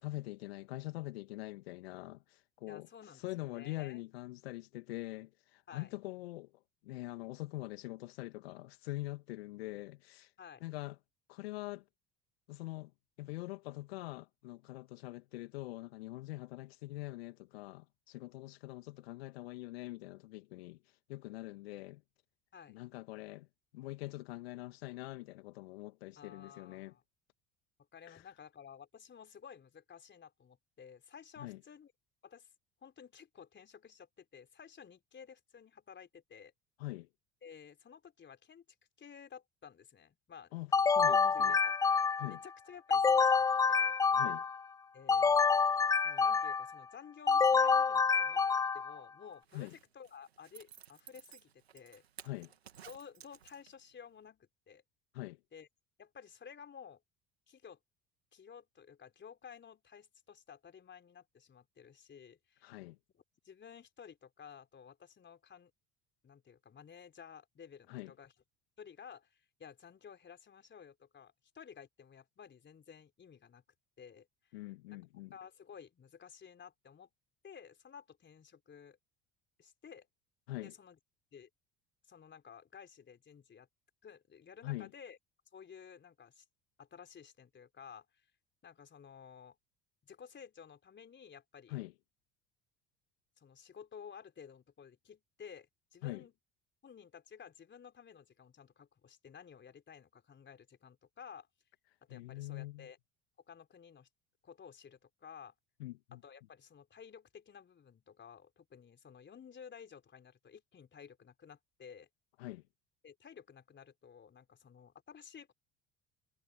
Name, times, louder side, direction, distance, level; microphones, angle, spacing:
voice 1, 0.0-2.9 3.2-6.5 6.8-10.3 10.6-11.0 11.3-11.8 12.5-12.9 13.2-20.8 21.1-22.0 22.7-23.5 23.7-26.9 28.1-28.2 31.4-31.6 36.8-37.1 40.5-41.5 42.2-42.4 44.1-44.4 49.5-49.7 52.2-52.5 55.1-55.4 62.6-63.0 67.9-68.1 74.5-75.3 80.5-80.7 84.6-84.9 91.7-91.9 96.0-96.2 102.1-102.9 105.8-106.2 112.4-112.6, left 19 dB, 75° left, 2.3 m, -44 dB
voice 2, 2.7-4.0 5.7-5.9 10.4-10.6 22.5-22.8 26.2-27.0 27.9-31.9 32.2-32.5 32.8-36.5 37.4-38.6 39.0-40.5 41.1-41.8 42.2-44.0 44.9-45.4 46.0-48.4 48.7-52.0 52.9-54.8 55.5-55.7 56.0-57.0 57.5-57.8 58.3-62.7 63.1-65.7 66.2-68.3 68.8-73.6 74.0-74.6 74.9-75.0 75.3-77.1 77.4-79.0 79.6-80.1 80.6-81.0 81.3-81.5 82.1-83.7 84.0-85.2 85.5-86.4 86.8-88.1 88.6-89.6 90.0-91.8 93.4-96.3 96.8-101.5 102.1-103.0 103.5-104.1 104.4-105.5 106.2-112.1 113.0-115.5, left 7 dB, 35° left, 4.0 m, -54 dB
sound 1, 40.7-42.4 42.9-44.6 45.1-46.7 47.3-49.0, left 5 dB, 10° left, 0.3 m, -27 dB
Zipper (clothing), 49.3-53.9 54.3-54.4, right 9 dB, 85° right, 2.8 m, -56 dB
hypercardioid pair, 60°, 31 cm